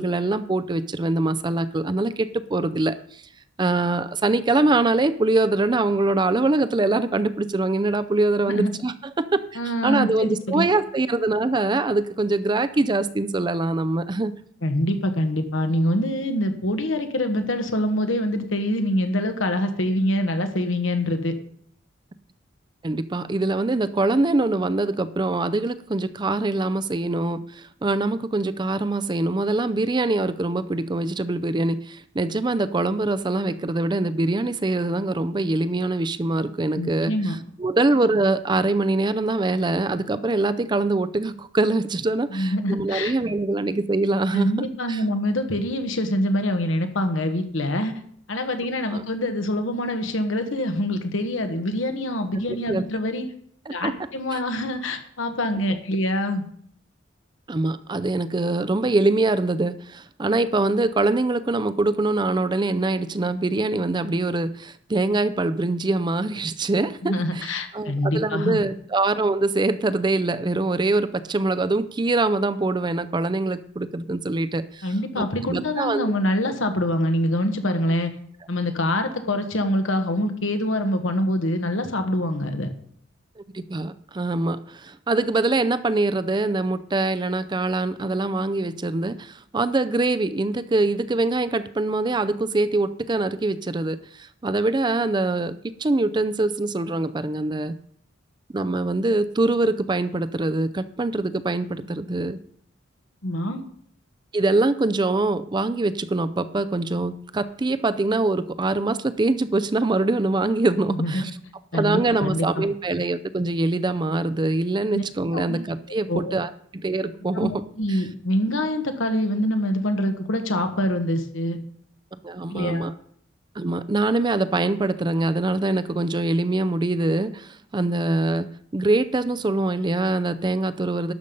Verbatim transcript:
எல்லாம் போட்டு வச்சுருவேன் இந்த மசாலாக்கள். அதனால கெட்டு போறதில்ல. ஆ சனிக்கிழமை ஆனாலே புளியோதரைன்னு அவங்களோட அலுவலகத்தில எல்லாரும் கண்டுபிடிச்சுருவாங்க. என்னடா புளியோதரை வந்துருச்சா? ஆ ஆனா அது சரி, கொஞ்சம் சரி. சுவையா செய்றதுனால, அதுக்கு கொஞ்சம் கிராக்கி ஜாஸ்தின்னு சொல்லலாம் நம்ம. கண்டிப்பா, கண்டிப்பா. நீங்க வந்து இந்த பொடி அரைக்கிற மெத்தட் சொல்லும்போதே வந்துட்டு தெரியுது, நீங்க எந்த அளவுக்கு அழகா செய்வீங்க, நல்லா செய்வீங்கன்றது. கண்டிப்பா. இதுல வந்து இந்த குழந்தைன்னு ஒண்ணு வந்ததுக்கப்புறம், அதுகளுக்கு கொஞ்சம் காரம் இல்லாம செய்யணும். அ நமக்கு கொஞ்சம் காரமா செய்யணும். மொதல்லாம் பிரியாணி அவருக்கு ரொம்ப பிடிக்கும். வெஜிடபிள் பிரியாணி. நிஜமா இந்த குழம்பு ரசம்லாம் வைக்கிறத விட, இந்த பிரியாணி செய்றது தாங்க ரொம்ப எளிமையான விஷயமா இருக்கும் எனக்கு. நிச்சயமா. முதல் ஒரு அரை மணி நேரம் தான் வேல. அதுக்கப்புறம் எல்லாத்தையும் கலந்து ஒட்டுக்கா குக்கர்ல வச்சுட்டோம்னா, நம்ம நெறைய வேலைகள் அன்னைக்கு செய்யலாம். கண்டிப்பாங்க. நம்ம ஏதோ பெரிய விஷயம் செஞ்ச மாரி அவங்க நினைப்பாங்க வீட்ல. ஆனா பார்த்தீங்கன்னா, ஆமா. நமக்கு வந்து அது சுலபமான விஷயங்கிறது அவங்களுக்கு தெரியாது. பிரியாணியா? பிரியாணியா? அப்படின்ற மாரி ஆச்சரியமா பார்ப்பாங்க இல்லையா? ஆமா. அது எனக்கு ரொம்ப எளிமையா இருந்தது. ஆனா, இப்ப வந்து குழந்தைங்களுக்கும் நம்ம குடுக்கணும்னு ஆன உடனே என்ன ஆயிடுச்சுன்னா, பிரியாணி வந்து அப்படியே ஒரு தேங்காய் பால் பிரிஞ்சியா மாறிடுச்சு. அ அதுல கண்டிப்பா. வந்து காரம் வந்து சேர்த்துறதே இல்ல. வெறும் ஒரே ஒரு பச்சை மிளகா அதுவும் கீறாம தான் போடுவேன். ஏன்னா குழந்தைங்களுக்கு குடுக்குறதுன்னு சொல்லிட்டு. கண்டிப்பா. அப்படி அப்படி குடுத்தா வச்சா தாங்க வந்து அவங்க நல்லா சாப்பிடுவாங்க. நீங்க கவனிச்சு பாருங்களேன். நம்ம இந்த காரத்த குறைச்சு அவங்களுக்காக அவங்களுக்கு ஏதுவா நம்ம பண்ணும்போது நல்லா சாப்பிடுவாங்க அத. கண்டிப்பா. ஆமா. அதுக்கு பதிலா என்ன பண்ணிறது, இந்த முட்டை இல்லன்னா காளான் அதெல்லாம் வாங்கி வச்சிருந்து, அந்த கிரேவி இந்தக்கு இதுக்கு வெங்காயம் கட் பண்ணும்போதே அதுக்கும் சேர்த்து ஒட்டுக்கா நறுக்கி வச்சுறது. அத விட அந்த கிச்சன் யுட்டென்சில்ஸ்ன்னு சொல்றாங்க பாருங்க. அந்த நம்ம வந்து துருவருக்கு பயன்படுத்துறது, கட் பண்றதுக்கு பயன்படுத்துறது. ஆமா. இதெல்லாம் கொஞ்சம் வாங்கி வச்சுக்கணும். அப்பப்ப கொஞ்சம் கத்தியே பார்த்தீங்கன்னா, ஒரு ஆறு மாசத்துல தேஞ்சு போச்சுன்னா மறுபடியும் ஒண்ணு வாங்கிரணும். அப்பதாங்க கண்டிப்பா, நம்ம கண்டிப்பா. சமையல் வேலை வந்து கொஞ்சம் எளிதா மாறுது. இல்லன்னு வச்சுக்கோங்களேன், அந்த கத்திய இப்போ போட்டு அறுத்துக்கிட்டே இருப்போம். இந்த மாதிரி வெங்காயம், தக்காளி வந்து நம்ம இது பண்றதுக்கு கூட சாப்பர் வந்துருச்சு. ஆமா, இல்லையா? ஆமா. ஆமா. நானுமே அத பயன்படுத்துறேங்க. அதனால தான் எனக்கு கொஞ்சம் எளிமையா முடியுது. அந்த கிரேட்டர்ன்னு சொல்லுவோம் இல்லையா? அந்த தேங்காய் துருவுறது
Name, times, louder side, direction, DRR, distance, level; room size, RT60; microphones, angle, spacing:
voice 1, 0.0-3.2 3.6-9.4 9.8-14.3 22.8-45.0 48.9-49.0 52.7-52.8 53.7-53.9 54.3-54.4 57.5-76.1 83.5-97.8 98.5-102.4 104.3-111.3 111.7-117.5 122.2-122.9 123.6-128.5 128.7-131.1, right 2 dB, 25° right, 13 dB, 0.4 m, -24 dB
voice 2, 9.5-10.6 14.6-21.3 36.8-37.4 42.3-43.1 44.3-47.9 48.3-53.3 53.7-56.4 67.0-68.6 74.8-78.1 78.5-82.7 103.2-103.6 110.9-111.3 111.7-112.6 114.9-115.0 115.3-115.6 116.1-116.4 117.3-117.5 117.8-121.6 122.5-122.9, left 1 dB, 85° left, 7 dB, 1.4 m, -25 dB
12.0 x 6.7 x 5.4 m, 0.62 s
head